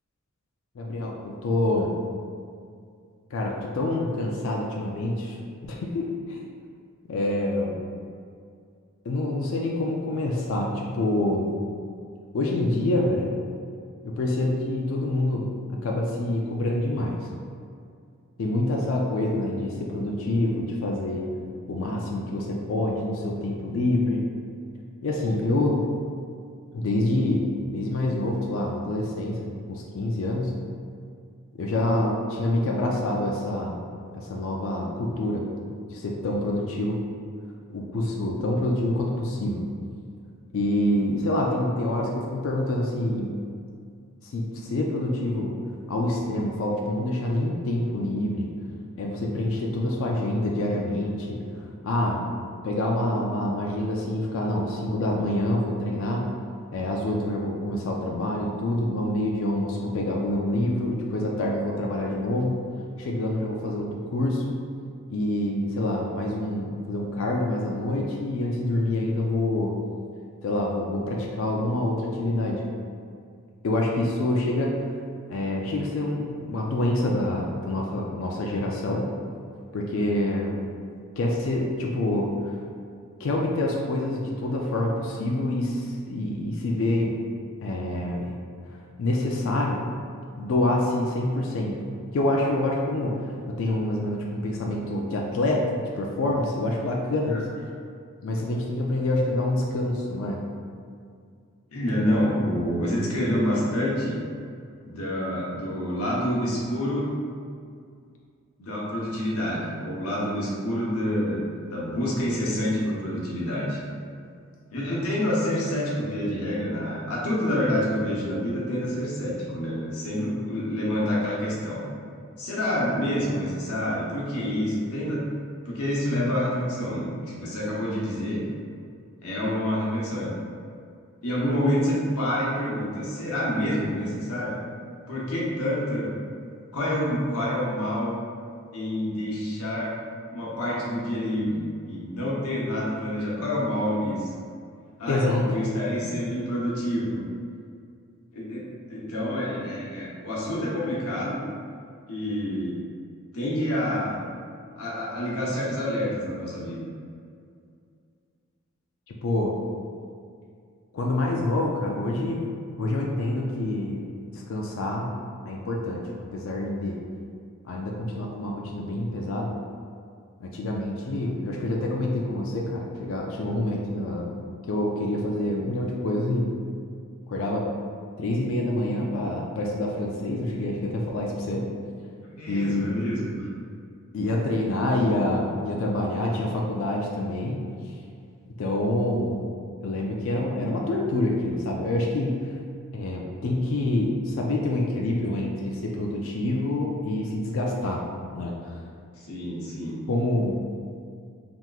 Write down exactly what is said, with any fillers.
Gabriel, eu tô, cara, eu tô tão cansado ultimamente. É, eu não, não sei nem como começar. Tipo, hoje em dia, velho, eu percebo que todo mundo acaba se cobrando demais. Tem muito essa coisa, né, de ser produtivo, de fazer o máximo que você pode no seu tempo livre. E assim, eu, desde, desde mais novo, sei lá, na adolescência, uns quinze anos, eu já tinha meio que abraçado essa, essa nova cultura de ser tão produtivo o possível, tão produtivo quanto possível. E, sei lá, tem, tem horas que eu fico me perguntando assim, se ser produtivo ao extremo, eu falo, tipo, não deixar nenhum tempo livre, é você preencher toda a sua agenda diariamente, ah, pegar uma, uma, uma agenda assim e ficar, não, cinco da manhã eu vou treinar, é, às oito eu vou começar o trabalho, tudo, ao meio de almoço eu vou pegar o meu livro, depois à tarde eu vou trabalhar de novo, chegando eu vou fazer outro curso, e, sei lá, mais um, fazer um cardio mais à noite, e antes de dormir ainda eu vou, sei lá, vou, vou praticar alguma outra atividade. Eu acho que isso chega, é, chega a ser um- uma doença da, da nossa, nossa geração, porque quer ser, tipo, quer obter as coisas de toda forma possível e, s- e, e se vê, é, necessário doar-se cem por cento. Que eu acho, eu acho como, eu tenho mais ou menos tipo, um pensamento de atleta, de performance, eu acho bacana isso. Mas a gente tem que aprender, eu acho que a dar um descanso, não é? É, não, o- você descreveu bastante da- do lado escuro da produtividade, ou o lado escuro da, da busca incessante por produtividade. Eu, eu tendo a ser cético via de regra, na, a tudo, na verdade, que eu vejo na vida, eu tendo a ser cético, né? Sempre levantar aquela questão. Será mesmo necessário? Por que isso? Tendo, porque isso leva à reflexão, né? O que você acabou de dizer é uma reflexão. Em algum momento você para e pergunta: será mesmo necessário? Por que tanta? Qual é o, qual é o mal em deixar uma parte do dia livre e não ter nada planejado? Qual é o mal nisso? Ah, eu, eu Exato. estarei sendo improdutivo. Então, é, é- é- o assunto é complicado e tende a, a, a ligar certos alertas na nossa vida. Tipo, quando mais novo, cara, hoje, hoje eu entendo que descansar é importante, apesar de ainda continuar com uma rotina bem pesada. Antigamente, eu acho que eu já até comentei com você, cara, chega, chegou um momento da, que eu queria fazer um milhão de coisas e acordava três e meia da manhã para para estudar francês, eu cheguei, cheguei até a falar isso pra você, É mesmo, é e mesmo. ia treinar, ia, ia trabalhar, tinha faculdade também, então eu lembro que era, era uma tortura aquilo, sabe? Eu acho que é, tem que saber ter um equilíbrio entre ser produtivo e se desgastar, né? Sim, sim. Como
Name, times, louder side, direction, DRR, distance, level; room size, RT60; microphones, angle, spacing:
voice 1, 0.8-1.9 3.3-6.4 7.1-7.7 9.0-11.6 12.3-13.3 14.0-15.5 15.8-17.3 18.4-21.3 21.7-24.3 25.0-25.8 26.7-27.4 27.7-30.5 31.6-33.8 34.1-35.5 35.9-37.0 37.7-39.6 40.5-43.4 44.2-45.5 45.9-48.5 49.0-52.3 52.6-56.2 56.7-62.6 63.0-64.6 65.1-69.7 70.4-72.6 73.6-74.8 75.3-79.1 79.7-80.6 81.2-82.6 83.2-87.1 87.6-88.3 88.7-89.8 90.4-91.7 92.1-97.5 98.2-100.4 126.0-126.3 145.1-145.5 146.0-146.3 159.1-159.5 160.9-162.5 162.8-164.0 164.3-165.1 165.5-167.0 167.6-169.6 170.4-174.4 174.7-176.5 177.3-177.7 178.2-181.7 182.5-183.0 184.1-187.6 188.6-189.5 189.8-192.5 192.9-198.0 198.3-198.8 200.1-200.6, left 1 dB, 65° left, -1 dB, 0.3 m, -26 dB
voice 2, 101.7-104.2 104.8-107.1 108.6-113.8 114.7-121.8 122.4-125.2 125.6-128.4 129.2-130.3 131.2-134.5 135.1-136.1 136.7-138.1 138.7-139.9 140.3-144.3 145.0-147.2 148.3-151.4 152.1-152.8 153.3-154.2 154.8-156.8 182.3-183.5 199.2-200.0, left 1 dB, 85° left, -6 dB, 0.9 m, -27 dB
3.5 x 2.9 x 2.3 m, 2.3 s
head